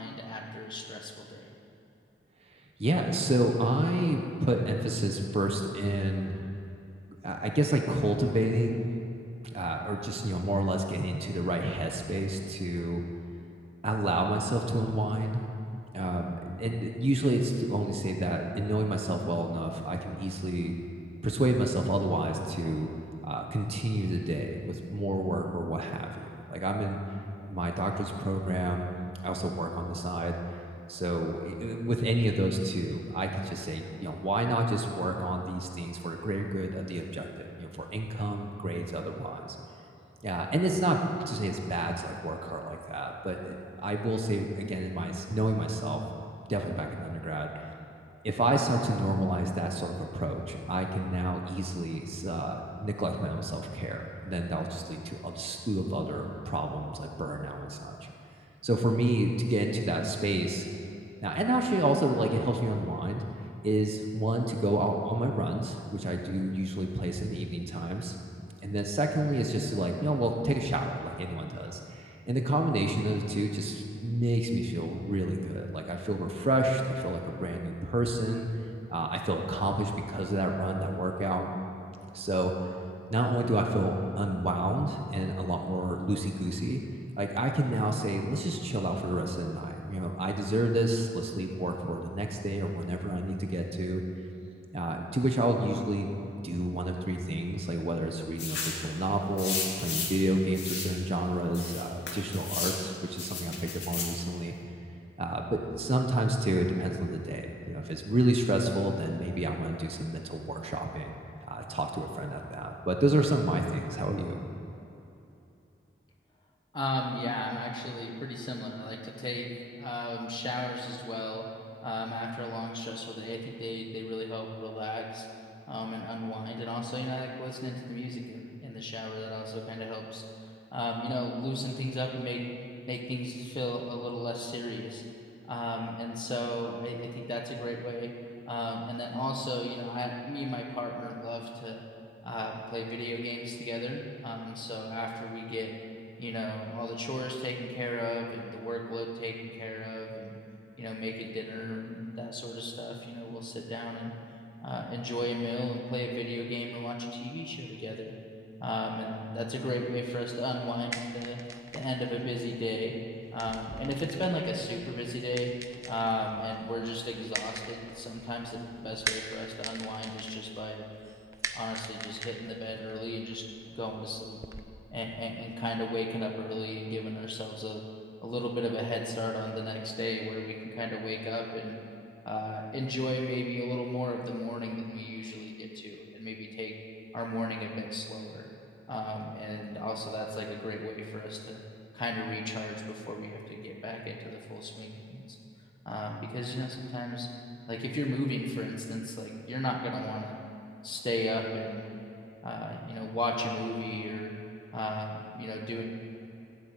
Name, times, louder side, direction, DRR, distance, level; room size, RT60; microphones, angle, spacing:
voice 1, 0.0-1.5 116.7-119.5 119.8-121.4 121.8-125.3 125.7-130.2 130.7-132.4 132.9-135.0 135.5-138.1 138.5-141.8 142.2-145.7 146.2-150.3 150.8-154.1 154.6-158.1 158.6-161.4 161.7-162.9 163.3-165.5 165.9-170.8 171.5-173.4 173.8-174.4 174.9-177.8 178.2-181.8 182.2-186.7 187.1-188.4 188.9-191.6 191.9-195.4 195.8-197.3 197.7-200.4 200.8-201.9 202.4-204.3 204.7-205.8, left 1 dB, 25° left, 2 dB, 1.4 m, -35 dB
voice 2, 2.8-6.5 7.1-8.8 9.5-13.0 13.8-15.5 15.9-20.7 21.2-22.9 23.3-26.1 26.5-27.0 27.5-30.4 30.9-39.6 40.2-41.0 41.3-43.6 43.8-46.0 46.5-47.7 48.2-58.0 58.6-60.7 61.2-63.2 63.6-68.1 68.6-78.5 78.9-81.5 82.1-82.5 83.1-86.8 87.2-94.0 94.7-96.1 96.4-104.5 105.2-111.1 111.5-114.4, right 1 dB, 35° right, 4 dB, 1.0 m, -30 dB
sound 1, 98.4-98.8 99.4-100.2 100.5-100.9 101.5-102.8 103.2-104.1, left 5 dB, 85° left, 2.4 m, -34 dB
sound 2, 160.6-174.6, right 3 dB, 15° right, 0.6 m, -43 dB
15.5 x 7.9 x 8.9 m, 2.8 s
head